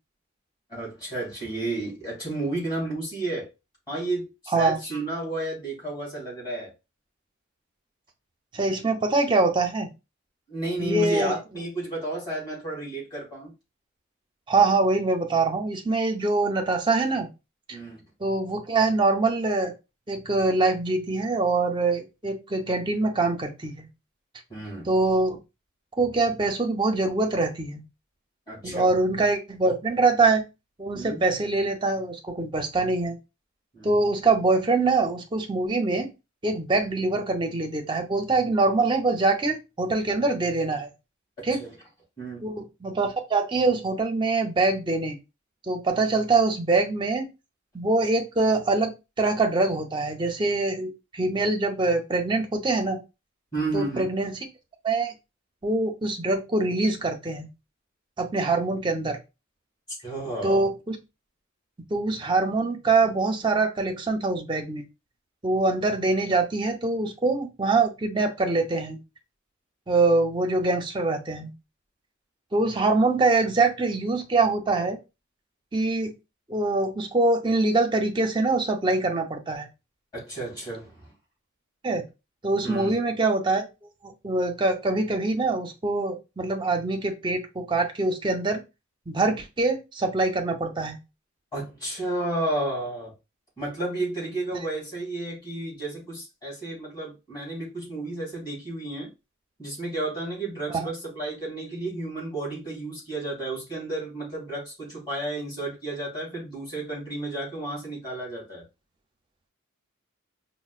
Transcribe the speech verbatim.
अच्छा अच्छा, ये अच्छा मूवी का नाम लूसी है। हाँ ये शायद हाँ। सुना हुआ या देखा हुआ सा लग रहा है। अच्छा, इसमें पता है क्या होता है? नहीं नहीं, मुझे ये, याद नहीं, कुछ बताओ, शायद मैं थोड़ा रिलेट कर पाऊँ। हाँ हाँ, वही मैं बता रहा हूँ। इसमें जो नताशा है ना, हम्म। तो वो क्या है, नॉर्मल एक लाइफ जीती है और एक कैंटीन में काम करती है। हम्म। तो को क्या है, पैसों की बहुत जरूरत रहती है। अच्छा। और उनका एक बॉयफ्रेंड रहता है, तो उनसे हम्म। पैसे ले लेता है, उसको कुछ बचता नहीं है। तो हम्म। उसका बॉयफ्रेंड ना उसको उस मूवी में एक बैग डिलीवर करने के लिए देता है, बोलता है कि नॉर्मल है, बस जाके होटल के अंदर दे देना है। अच्छा। ठीक। हम्म। तो नताशा जाती है उस होटल में बैग देने। तो पता चलता है उस बैग में वो एक अलग तरह का ड्रग होता है। जैसे फीमेल जब प्रेग्नेंट होते हैं ना, हम्म। तो हम्म। प्रेगनेंसी के समय वो उस ड्रग को रिलीज करते हैं अपने हार्मोन के अंदर। अच्छा। तो उस तो उस हार्मोन का बहुत सारा कलेक्शन था उस बैग में। तो वो अंदर देने जाती है, तो उसको वहाँ किडनैप कर लेते हैं अ, वो जो गैंगस्टर रहते हैं। तो उस हार्मोन का एग्जैक्ट यूज क्या होता है कि अ, उसको इनलीगल तरीके से ना सप्लाई करना पड़ता है। अच्छा अच्छा। है। तो उस हम्म। मूवी में क्या होता है, कभी कभी ना उसको, मतलब आदमी के पेट को काट के उसके अंदर भर के सप्लाई करना पड़ता है। अच्छा, मतलब ये एक तरीके का वैसा ही है कि जैसे कुछ ऐसे, मतलब मैंने भी कुछ मूवीज ऐसे देखी हुई हैं जिसमें क्या होता है ना कि ड्रग्स हाँ वग्स सप्लाई करने के लिए ह्यूमन बॉडी का यूज किया जाता है, उसके अंदर मतलब ड्रग्स को छुपाया या इंसर्ट किया जाता है, फिर दूसरे कंट्री में जाके वहां से निकाला जाता है।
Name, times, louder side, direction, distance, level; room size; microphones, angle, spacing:
voice 1, 0.7-3.5 3.9-6.7 10.5-13.5 17.7-18.0 24.5-24.9 28.5-28.9 30.9-31.2 33.7-33.9 41.6-41.7 42.2-42.5 53.5-54.1 60.0-60.7 80.1-81.1 82.6-82.9 91.5-93.1 93.6-99.1 99.6-108.6, right 2 dB, 20° left, 2.1 m, -32 dB
voice 2, 8.5-9.9 10.8-11.3 14.5-17.3 17.7-17.8 18.2-19.7 20.1-23.9 24.9-25.4 26.0-27.8 28.6-30.4 30.8-33.2 33.8-36.1 36.4-40.9 41.4-41.6 42.4-45.2 45.7-47.3 47.7-53.0 53.7-54.4 54.8-55.1 55.6-57.5 58.2-59.2 60.4-61.0 61.9-64.8 65.4-69.0 69.9-71.5 72.5-75.0 75.7-76.1 76.5-79.7 81.8-82.0 82.4-83.7 84.0-88.6 89.1-91.0 94.5-94.7 100.7-100.9, right 3 dB, 20° right, 0.5 m, -24 dB
5.1 x 2.1 x 2.4 m
head